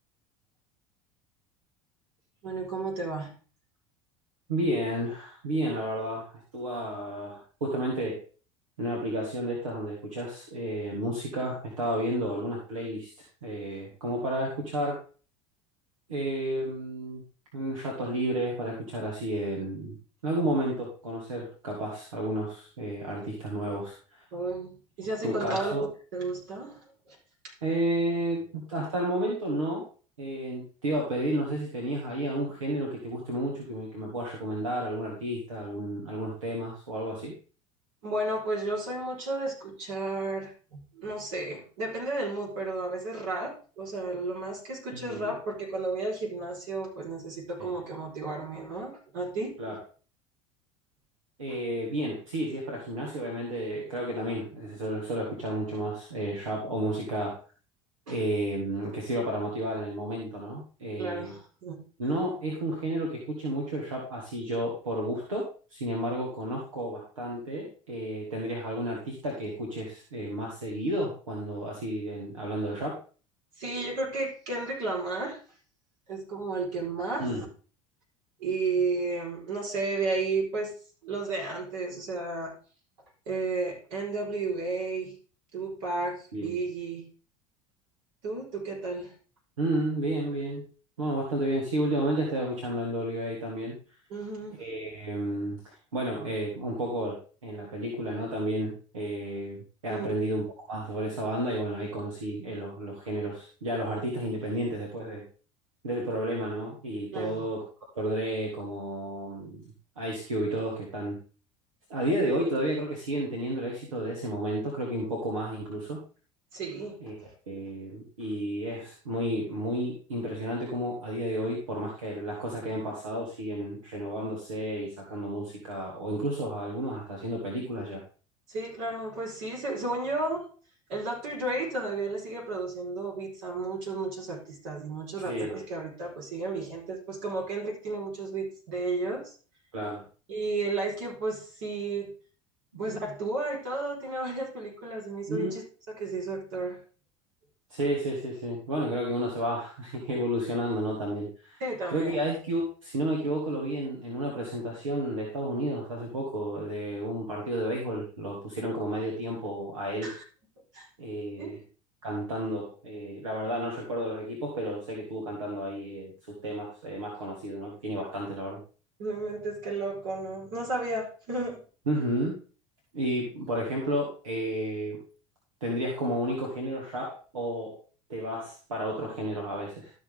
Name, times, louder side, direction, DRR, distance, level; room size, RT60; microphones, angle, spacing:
voice 1, 2.4-3.3 24.3-25.7 26.1-27.2 27.4-27.5 38.0-49.5 58.1-58.2 61.0-62.1 73.6-75.4 76.1-77.3 78.4-80.7 81.0-82.6 83.3-85.1 85.5-87.1 88.2-89.1 94.1-94.6 99.9-100.2 107.1-107.5 116.5-117.0 128.5-130.5 130.9-139.3 140.3-142.1 142.8-145.6 145.9-146.8 151.6-152.1 160.0-160.2 160.7-160.9 161.4-161.6 169.0-171.6, right 3 dB, 70° right, -1 dB, 4.5 m, -33 dB
voice 2, 4.5-8.2 8.8-15.0 16.1-17.2 17.5-20.0 20.2-24.2 25.2-25.8 27.6-29.9 30.2-37.3 44.9-45.3 47.6-47.7 49.6-49.8 51.4-57.4 58.1-61.3 62.0-72.9 77.2-77.4 86.3-86.6 89.6-90.7 91.0-93.8 94.6-105.2 105.8-107.6 108.0-109.6 110.0-111.2 111.9-116.0 117.0-117.2 117.5-128.0 135.2-135.6 139.7-140.0 142.7-143.0 145.3-145.6 147.7-151.6 151.9-160.1 161.0-161.6 162.0-168.6 171.9-172.4 172.9-175.0 175.6-177.8 178.1-179.9, right 1 dB, 90° right, -2 dB, 2.2 m, -32 dB
12.5 x 6.4 x 3.6 m, 0.37 s
hypercardioid pair, 75°, 16 cm